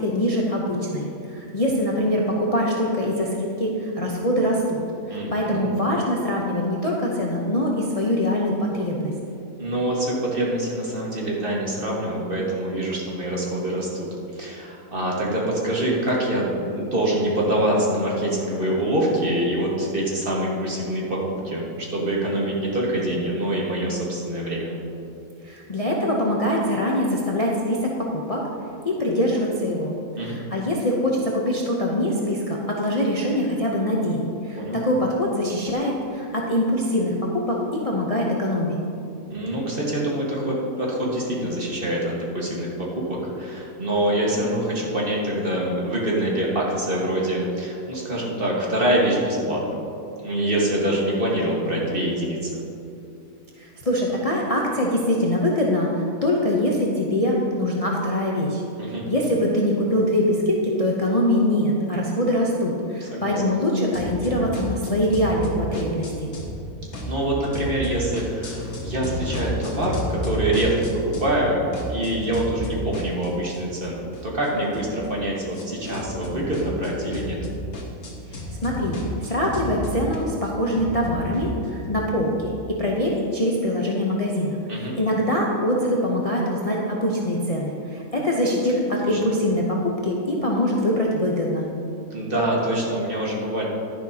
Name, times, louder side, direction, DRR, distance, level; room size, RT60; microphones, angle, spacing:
voice 1, 0.0-4.8 5.1-9.1 25.4-28.4 28.8-29.9 30.2-38.8 53.6-66.3 78.3-82.5 82.8-91.7, left 1 dB, 30° left, -3 dB, 0.7 m, -23 dB
voice 2, 5.1-5.7 9.6-14.1 14.3-24.7 30.2-30.4 34.6-34.8 39.3-49.8 50.1-52.6 58.8-59.1 63.0-63.4 67.1-77.4 84.7-85.0 89.0-89.2 92.1-93.6, right 1 dB, 40° right, -3 dB, 1.7 m, -25 dB
sound 1, 63.9-66.6 66.9-71.4 71.7-81.9, equal, 55° left, 1.4 m, -32 dB
11.0 x 10.5 x 2.8 m, 2.6 s
omnidirectional pair, 1.5 m